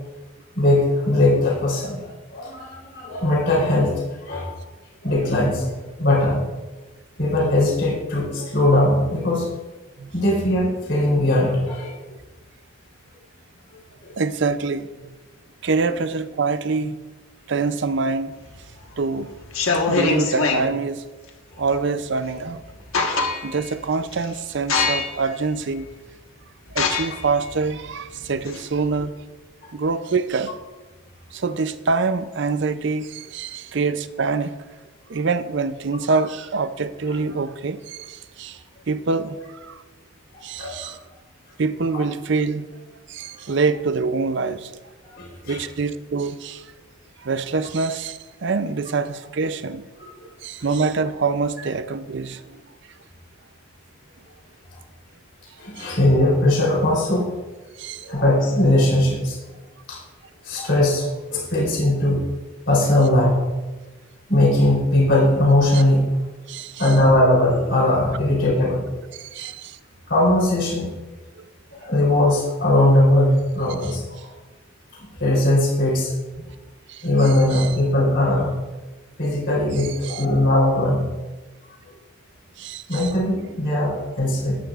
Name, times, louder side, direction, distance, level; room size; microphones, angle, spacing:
voice 1, 0.6-4.5 5.0-6.4 7.2-9.5 10.1-11.9 14.0-14.1 21.5-21.7 23.1-23.2 29.6-29.7 40.6-40.9 45.2-45.6 55.6-57.3 58.0-59.4 59.9-60.0 60.4-62.2 62.7-63.5 64.3-66.1 66.8-68.8 69.3-69.5 70.1-70.9 71.8-74.3 75.0-76.1 77.0-78.5 79.2-81.1 82.9-84.6, left 1 dB, 60° left, 3.7 m, -19 dB
voice 2, 14.2-15.1 15.6-16.9 17.5-18.3 19.0-19.3 19.9-21.0 21.6-22.6 23.4-25.9 26.7-29.1 29.7-30.5 31.3-34.6 35.1-38.6 38.9-39.8 40.4-41.0 41.6-42.7 43.1-44.7 45.5-46.7 47.2-49.9 50.4-52.6 55.8-55.9 57.8-58.1 66.5-67.0 69.1-69.8 71.4-71.5 73.8-74.0 76.9-77.1 77.5-77.7 80.0-80.2 82.6-83.1, right 4 dB, 55° right, 0.5 m, -25 dB
sound 1, 18.5-18.9 19.4-20.7 22.3-22.4 22.7-23.6 24.1-24.3 24.7-25.3 25.8-25.9 26.7-29.0, left 4 dB, 85° left, 1.4 m, -23 dB
14.0 x 10.0 x 2.5 m
head